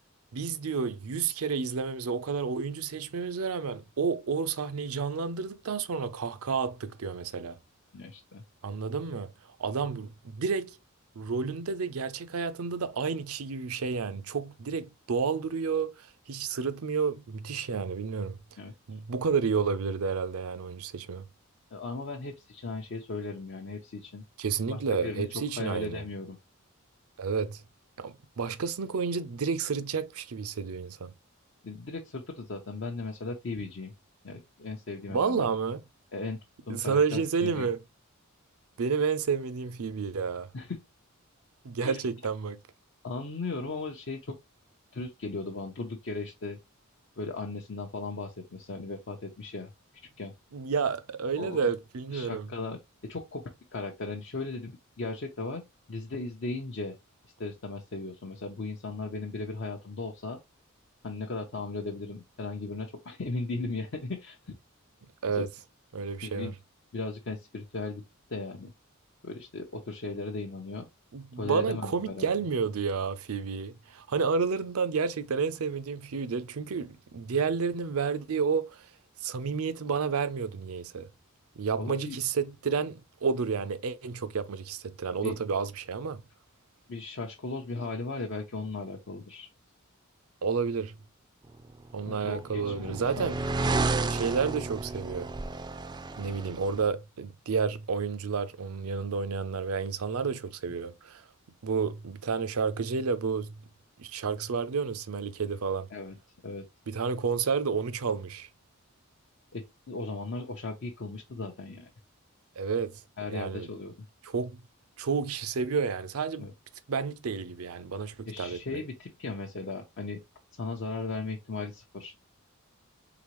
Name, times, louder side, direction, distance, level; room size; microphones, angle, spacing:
voice 1, 0.3-7.6 8.6-9.3 9.6-10.8 11.2-18.4 18.9-21.3 24.4-26.0 27.2-27.6 28.0-31.1 35.1-35.8 36.7-37.8 38.8-40.5 41.6-42.6 50.5-52.5 65.2-65.5 65.9-66.5 71.1-78.9 79.2-81.1 81.6-86.2 90.4-91.0 91.9-93.4 94.1-95.3 96.2-101.2 101.6-103.6 104.0-105.9 106.9-108.5 112.6-113.0 113.3-113.7 114.2-114.6 115.0-116.5 116.9-118.8, right 5 dB, 85° right, 0.5 m, -30 dB
voice 2, 7.9-8.4 18.6-18.7 21.7-24.2 24.7-25.3 25.6-26.4 31.6-33.9 34.2-35.5 36.1-36.4 36.7-37.7 40.5-40.8 41.8-42.0 43.0-44.4 44.9-46.6 47.2-49.7 50.2-50.3 51.4-51.7 52.1-53.4 53.7-55.6 55.9-57.0 57.4-60.4 61.0-64.5 65.4-65.5 66.2-66.5 66.9-68.0 68.3-68.7 69.2-70.9 71.4-72.3 81.8-82.2 85.1-85.4 86.9-89.5 92.1-93.4 105.9-106.2 106.4-106.6 109.5-111.9 113.2-113.9 116.4-116.5 118.3-120.2 120.6-122.1, left 3 dB, 55° left, 0.6 m, -37 dB
sound 1, 91.9-96.9, right 3 dB, 20° right, 0.3 m, -32 dB
3.9 x 3.7 x 3.0 m
head